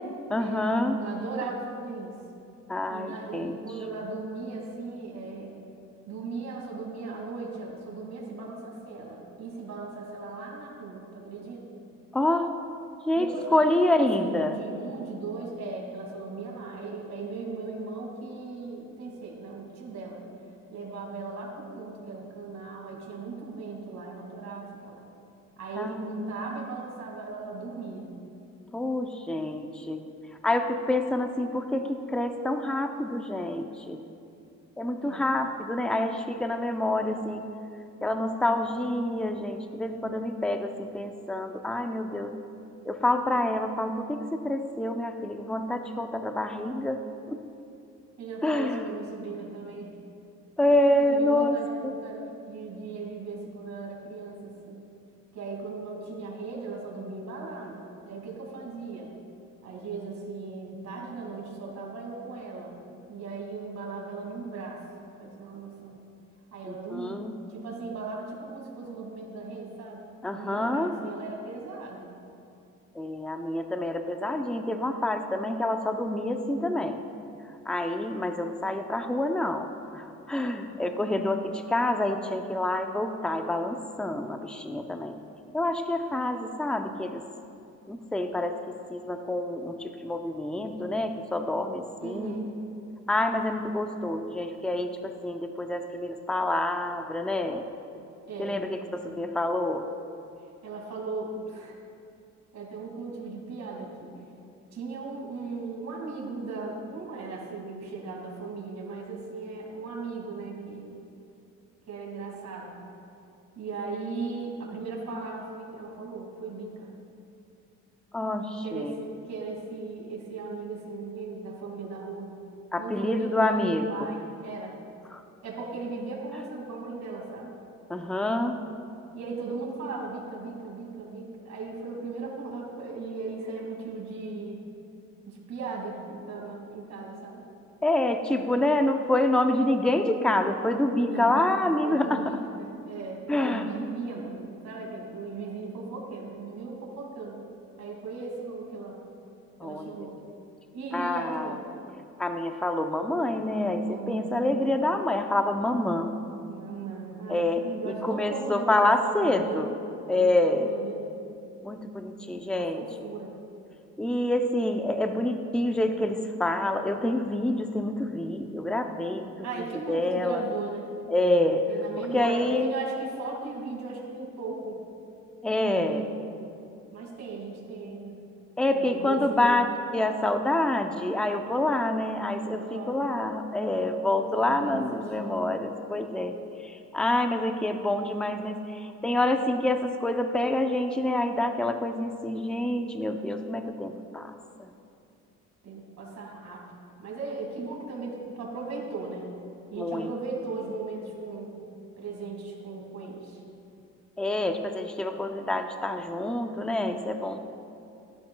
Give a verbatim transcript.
Aham. Eu adorava fazer isso. Ah, E a quando entendi. ela dormia assim, eh, dormia, ela só dormia à noite, ela só dormia se balançasse ela, e se balançasse ela lá na rua, tu acredita? Ó, gente, Depois que ela escolhi fez um ainda. de um, de dois, é, ela só dormia lá. Aí aí meu meu irmão que pensei, né, o tio dela, levava ela lá para o canto, que era um canal, aí tinha muito vento lá, ela adorava ficar lá. Aí ele Ah. botava e balançava ela, ela dormia. Ô, gente. Aí eu fico pensando assim, por que que cresce tão rápido, gente? É muito rápido, né? Aí a gente fica na memória, assim, aquela nostalgia, gente. De vez em quando eu me pego, assim, pensando, ai, meu Deus. Eu falo pra ela, falo, por que que você cresceu, minha filha? Que vontade de voltar pra barriga. Eu já falei isso pra minha sobrinha também. Eu É, tenho vontade de nossa. voltar de, de reviver assim quando eu era criança, assim. Que aí quando não tinha rede, ela só dormia embalada. Aí o que que eu fazia? Às vezes, assim, tarde da noite, só tava eu com ela. E aí eu embalava ela num braço, pra você ter uma noção. Aí ela dormia. Uhum. Tipo assim, embalava tipo como se fosse o movimento da rede, sabe? E Aham. assim, ela era pesada. É, a minha também era pesadinha. Teve uma fase também que ela só dormia assim também. Aí, mas eu não saía pra rua, não. É o corredor aqui de casa, aí tinha que ir lá e voltar, e balançando a bichinha também. Eu acho que é fase, sabe? Que eles, não sei, parece que cisma com um tipo de movimento, né? Que só dorme assim. Uhum. Ai, mas é muito gostoso, gente, porque aí, tipo assim, depois é as primeiras palavras, né? Você É. lembra o que que sua sobrinha falou? Ela falou, é até um motivo de piada aqui. Tinha um, um, um amigo da, não era assim muito chegado da família, mas assim, é um amigo, né, que, que era engraçado. E aí, a primeira palavra foi, ela falou, foi bica. Oh, Que era gente. esse, que era esse, esse amigo, assim, da família da rua. Não Apelido vivia do com o amigo. pai, era. É porque ele vivia conversando com a mãe dela, sabe? Aham. E aí todo mundo falava bica, bica, bica, bica. Aí foi a primeira palavra, e aí isso aí é motivo de, de piada aqui da- em casa, sabe? É, tipo, né? Não foi o nome de ninguém de casa, foi do Bica lá, amigo. É, do vizinho, sabe? Aquele vizinho fofoqueiro, viu fofocando. Aí foi esse nome que ela, que ela Olha, chamou. gente. E, e a Ah, tua? a minha falou mamãe, né? Aí você pensa a alegria da mãe. Ela falava mamã. Não, ah, esse É, e negócio ficou começou a fofo, falar cedo. É, cedo, muito bonitinho, uma gente. fofura. E assim, é, é bonitinho o jeito que eles falam. Eu tenho vídeos, tem muito vídeo. Eu gravei muito Ah, e que vídeo bom que tu dela. gravou, né? Porque É, na porque memória assim, eu aí, acho que foto e vídeo, eu acho que tem pouco. é, Mas tem, a gente tem ainda. é porque aí quando Desse. bate a saudade, aí eu vou lá, né? Aí eu fico lá, é, volto lá nas Assistir. memórias, pois é. Ai, mas aqui é bom demais, mas tem hora assim que essas coisas pegam a gente, né? Aí dá aquela coisinha assim, gente, meu Deus, como é que o tempo passa? O tempo passa rápido. Mas é, que bom que também tu, tu aproveitou, né? A gente Muito. aproveitou os momentos com presentes com, com eles. É, tipo assim, a gente teve a oportunidade de estar junto, né? Isso é bom.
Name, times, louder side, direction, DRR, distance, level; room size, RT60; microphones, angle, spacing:
voice 1, 0.3-1.0 2.7-3.6 12.1-12.5 13.1-14.6 25.8-26.2 28.7-30.0 30.4-34.0 34.8-37.5 38.0-42.3 42.8-47.0 47.3-47.4 48.4-48.9 50.6-51.6 51.8-51.9 66.7-67.4 70.2-70.9 72.9-77.0 77.7-85.2 85.5-87.2 87.9-88.6 88.9-92.4 93.1-97.6 98.4-99.9 118.1-118.9 122.7-123.9 125.1-125.2 127.9-128.6 137.8-142.2 143.3-143.7 149.6-150.1 150.9-151.6 152.2-156.1 157.3-159.7 160.1-160.7 161.6-162.8 164.0-170.4 171.1-171.6 172.0-172.7 175.4-176.1 178.6-194.7 199.8-200.1 204.2-207.4, left 1 dB, 5° left, 6 dB, 0.6 m, -27 dB
voice 2, 1.0-2.2 2.9-5.6 6.1-11.7 13.2-20.3 20.7-25.0 25.6-28.1 35.0-35.3 48.2-49.9 51.0-54.9 55.3-59.1 59.6-62.8 63.1-64.8 65.2-66.0 66.5-70.1 70.3-72.1 92.0-92.5 98.3-98.5 100.6-101.7 102.5-104.1 104.7-110.9 111.8-112.7 113.6-116.9 118.6-122.3 122.8-124.8 125.4-127.5 129.1-134.6 135.3-137.4 138.4-138.5 141.0-141.4 141.8-147.4 147.8-149.0 149.6-150.2 150.7-151.6 153.8-154.6 156.5-159.7 160.1-161.0 162.1-163.4 169.4-170.9 171.7-174.8 175.6-176.5 176.9-178.2 178.7-179.6 182.4-183.1 184.2-185.0 195.6-196.7 197.0-199.3 199.7-201.5 202.0-203.4, right 4 dB, 60° right, -2 dB, 2.4 m, -37 dB
15.5 x 11.5 x 2.3 m, 2.5 s
cardioid pair, 90°, 30 cm